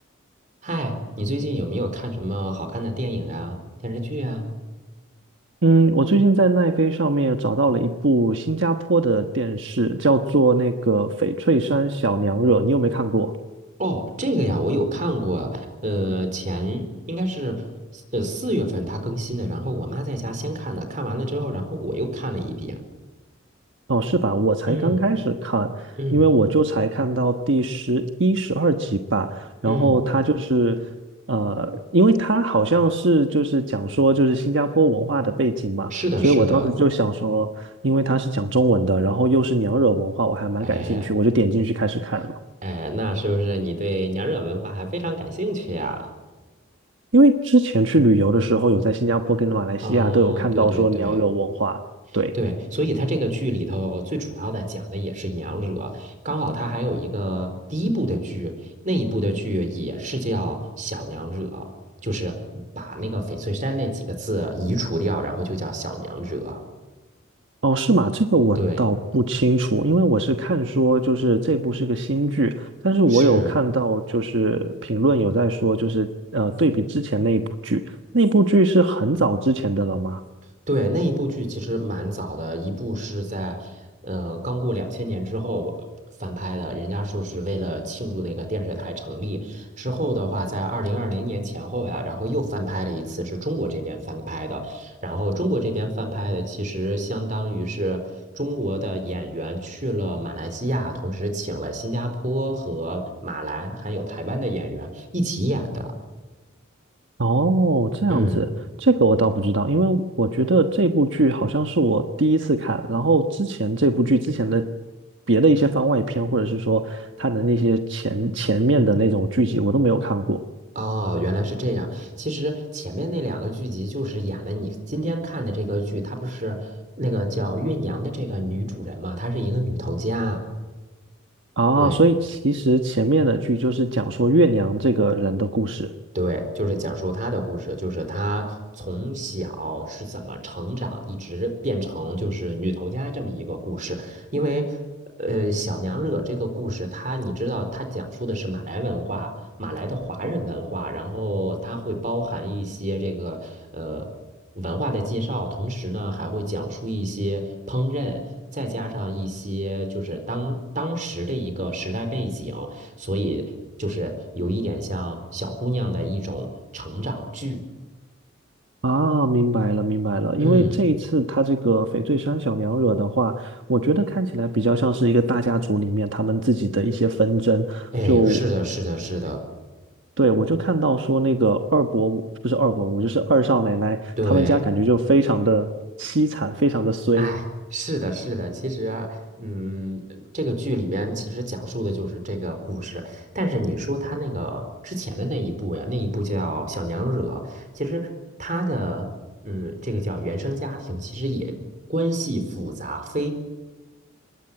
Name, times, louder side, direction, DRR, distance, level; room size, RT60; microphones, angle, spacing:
voice 1, 0.6-3.6 3.8-4.5 13.8-17.6 17.9-22.8 24.7-25.0 26.0-26.2 29.7-30.0 35.9-36.7 40.6-41.1 42.6-46.1 49.8-51.2 52.3-61.7 62.0-62.4 62.7-66.6 68.6-68.8 73.1-73.5 80.7-85.8 86.2-98.1 98.3-105.9 108.1-108.4 120.7-130.4 131.8-132.0 136.1-144.8 145.2-154.1 154.5-158.2 158.5-163.5 163.8-167.7 170.4-170.8 177.9-179.4 184.2-184.6 187.1-187.4 187.7-198.1 198.4-199.1 199.4-201.6 201.9-203.3, right 1 dB, 40° right, 7 dB, 4.3 m, -28 dB
voice 2, 5.6-13.4 23.9-30.9 31.3-35.9 36.2-42.3 47.1-51.8 52.1-52.4 67.6-80.2 107.2-108.5 108.8-114.7 115.3-120.4 131.6-135.9 168.8-178.4 180.2-185.7 186.0-187.3, right 2 dB, 70° right, 6 dB, 1.2 m, -20 dB
26.5 x 21.5 x 9.8 m, 1.2 s
head